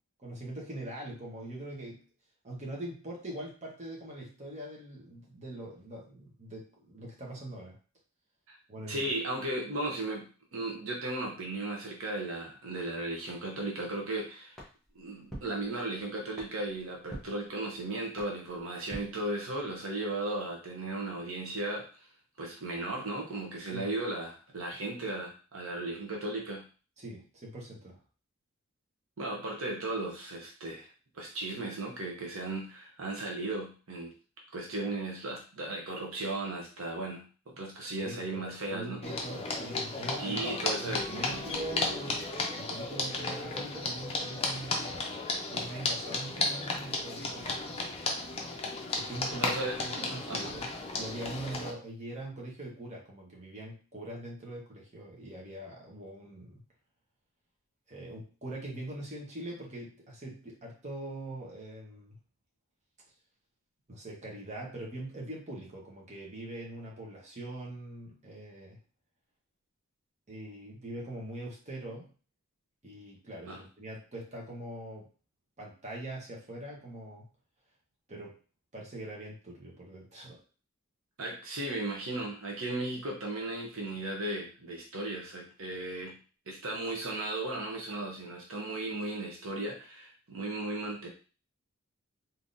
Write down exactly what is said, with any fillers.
conocimiento general, como yo creo que, aunque no te importe, igual es parte de como la historia del, de, lo, lo- de lo que está pasando ahora. Bueno, en el Sí, mundo. aunque, bueno, si me, mm, yo tengo una opinión acerca de la, de la religión católica. Creo que mm, la misma religión católica y la apertura al conocimiento, a la información y todo eso los ha llevado a tener una audiencia pues menor, ¿no? Como que se le ha Mm, ido la, la gente a, a la religión católica. sí, cien por ciento. Bueno, aparte de todos los este, pues chismes, ¿no? Que, que se han, han salido en cuestiones hasta de corrupción, hasta, bueno, otras cosillas Sí, ahí más feas, ¿no? Y todo este, tienes razón. Aquí como no sé, que ajá. y había uno, y era un colegio de curas, como que vivían curas dentro del colegio y había, hubo un, eh, un cura que es bien conocido en Chile porque hace harto, em, no sé, caridad, pero es bien, es bien público, como que vive en una población eh, y vive como muy austero y claro, y Ah, tenía toda esta como pantalla hacia afuera, como, pero parece que era bien turbio por dentro. ah, sí, me imagino. Aquí en México también hay infinidad de, de historias. Eh, está muy sonado, bueno, no muy sonado, sino está muy, muy en la historia, muy, muy mantenido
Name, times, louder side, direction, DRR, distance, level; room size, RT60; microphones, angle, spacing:
voice 1, 0.2-2.0 2.4-7.8 8.7-9.1 23.7-23.9 27.0-28.0 34.8-34.9 38.0-40.4 40.8-45.0 45.5-47.8 48.9-49.5 50.0-50.7 51.0-56.6 57.9-62.2 63.9-68.8 70.3-72.1 72.8-75.1 75.6-77.3 78.1-78.4 78.7-80.4, right 1 dB, 35° right, -3 dB, 1.0 m, -42 dB
voice 2, 8.9-14.5 14.9-22.1 22.4-26.6 29.2-30.9 31.1-34.1 34.5-37.3 37.6-39.0 40.2-41.4 49.4-50.6 73.5-73.6 81.2-86.2 86.5-91.1, right 2 dB, 70° right, 0 dB, 0.8 m, -36 dB
sound 1, 14.5-19.9, right 1 dB, ahead, 0.9 m, -49 dB
horse and musicians in the in town, 39.0-51.7, left 3 dB, 30° left, 0.5 m, -34 dB
3.6 x 2.7 x 2.6 m, 0.36 s
head